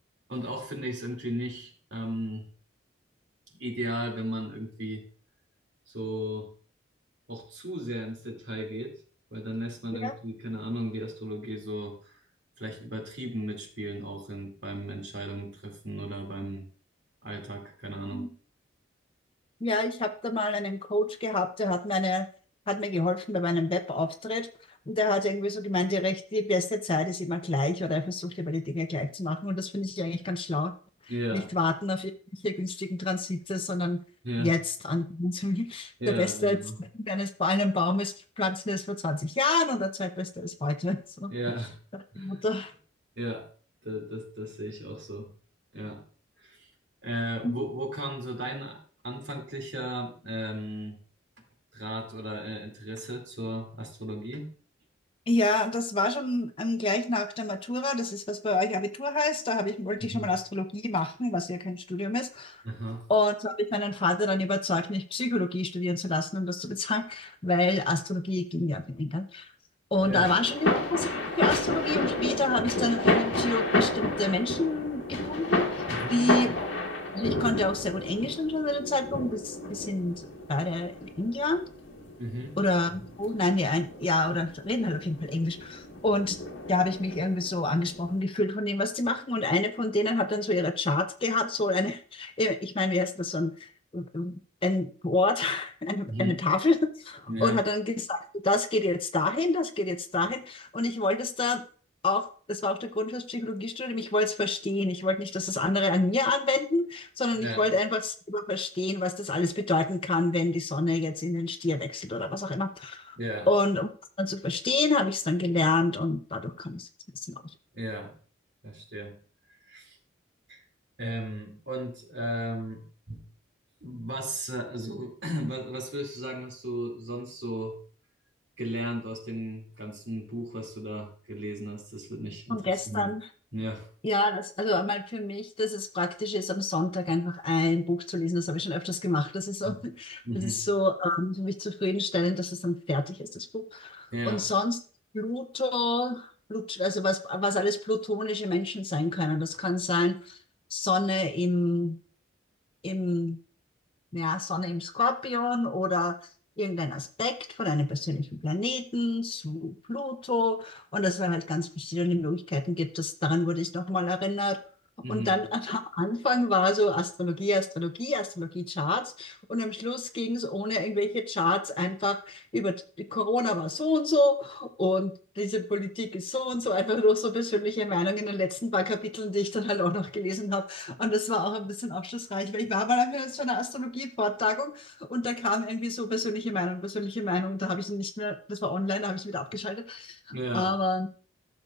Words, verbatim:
Und auch finde ich es irgendwie nicht, ähm, ideal, wenn man irgendwie so auch zu sehr ins Detail geht, weil dann lässt man Ja. irgendwie, keine Ahnung, die Astrologie so vielleicht übertrieben mitspielen, auch in beim Entscheidungen treffen oder beim Alltag, keine Ahnung. Ja, ich habe da mal einen Coach gehabt, der hat meine, hat mir geholfen bei meinem Webauftritt und der hat irgendwie so gemeint, die, recht, die beste Zeit ist immer gleich oder er versucht immer die Dinge gleich zu machen und das finde ich eigentlich ganz schlau. Ja, Nicht warten auf irgendwelche günstigen Transite, sondern ja, jetzt angehen. Der ja, beste genau. eines einen Baumes pflanzen es vor zwanzig Jahren und der zweitbeste ist heute. So. Ja, Mutter. ja, das, das, das sehe ich auch so. Ja. Äh, wo, wo kam so dein anfänglicher ähm, Draht oder äh, Interesse zur Astrologie? Ja, das war schon ähm, gleich nach der Matura. Das ist, was bei euch Abitur heißt. Da habe ich, wollte ich schon mal Mhm. Astrologie machen, was ja kein Studium ist. Aha. Und so habe ich meinen Vater dann überzeugt, mich Psychologie studieren zu lassen, um das zu bezahlen, weil Astrologie ging ja weniger. Und da Ja, war schon die für Astrologie und später habe ich dann für bestimmte Menschen gefunden, die, also ich konnte auch sehr gut Englisch schon zu dem Zeitpunkt, wir, wir sind beide in England. mhm. Oder, oh nein, nee, ein, ja, oder reden halt auf jeden Fall Englisch. Und da habe ich mich irgendwie so angesprochen gefühlt von dem, was die machen. Und eine von denen hat dann so ihre Chart gehabt, so eine, ich meine, wie heißt das, so ein, ein Wort, eine, Mhm. eine Tafel. Ja. Und hat dann gesagt, das geht jetzt dahin, das geht jetzt dahin. Und ich wollte es da auch, das war auch der Grund für das Psychologiestudium, ich wollte es verstehen. Ich wollte nicht, dass das andere an mir anwenden, sondern ich Ja. wollte einfach selber verstehen, was das alles bedeuten kann, wenn die Sonne jetzt in den Stier wechselt oder was auch immer. Ja, Und um das dann zu verstehen, habe ich es dann gelernt und dadurch kam es jetzt ein bisschen aus. ja, verstehe. Ähm, und ähm, was, äh, also, was, was würdest du sagen, hast du sonst so gelernt aus dem ganzen Buch, was du da gelesen hast? Das würde mich Von interessieren. gestern. Ja, Ja, das, also einmal für mich, dass es praktisch ist, am Sonntag einfach ein Buch zu lesen. Das habe ich schon öfters gemacht. Das ist so, das mhm. ist so ähm, für mich zufriedenstellend, dass es dann fertig ist, das Buch. Ja, Und sonst Pluto, Plut, also was, was alles plutonische Menschen sein können. Das kann sein Sonne im, im, ja, Sonne im Skorpion oder irgendein Aspekt von einem persönlichen Planeten zu Pluto und dass es halt ganz verschiedene Möglichkeiten gibt. Das, daran wurde ich nochmal erinnert. Und mhm. dann am Anfang war so Astrologie, Astrologie, Astrologie-Charts und am Schluss ging es ohne irgendwelche Charts einfach über die Corona war so und so und diese Politik ist so und so, einfach nur so persönliche Meinungen in den letzten paar Kapiteln, die ich dann halt auch noch gelesen habe. Und das war auch ein bisschen aufschlussreich, weil ich war mal auf so einer Astrologie-Vortragung und da kam irgendwie so persönliche Meinung, persönliche Meinung, da habe ich nicht mehr, das war online, da habe ich wieder abgeschaltet. Ja. Aber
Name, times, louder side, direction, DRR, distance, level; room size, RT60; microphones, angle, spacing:
voice 1, 0.3-2.5 3.6-5.0 5.9-6.5 7.3-9.0 9.3-12.0 12.6-16.7 17.2-18.3 31.1-31.5 34.2-34.6 36.0-36.8 41.3-41.8 42.1-42.4 43.2-43.5 43.8-45.3 45.7-46.0 46.4-46.6 47.0-48.8 49.0-51.0 51.7-54.5 60.0-60.3 62.6-63.1 70.0-70.4 71.1-71.3 75.9-76.6 82.2-82.6 96.1-96.4 97.3-97.6 107.4-107.6 113.2-113.5 117.7-118.1 118.6-119.2 119.7-120.0 120.5-120.6 121.0-123.2 123.8-127.8 128.6-133.1 133.5-133.9 139.6-139.8 140.2-140.6 144.1-144.4 165.0-165.4 190.3-190.7, right 1 dB, 65° right, 1 dB, 2.4 m, -35 dB
voice 2, 19.6-22.3 22.7-24.5 24.9-30.7 31.3-34.0 34.4-36.6 37.0-41.3 42.2-42.7 47.4-47.6 55.3-62.6 63.1-69.5 69.9-75.7 76.1-76.5 77.1-81.7 82.6-86.4 86.7-98.2 98.4-101.6 102.0-113.2 113.5-113.9 114.2-116.9 117.3-117.4 132.5-133.3 134.0-144.8 145.1-150.4 150.7-152.0 152.8-153.4 154.1-156.1 156.6-164.6 165.1-190.2 190.5-191.1, left 2 dB, 25° left, 8 dB, 0.6 m, -28 dB
sound 1, 69.9-88.2, left 2 dB, 70° left, 1.6 m, -31 dB
14.5 x 6.8 x 2.4 m, 0.42 s
head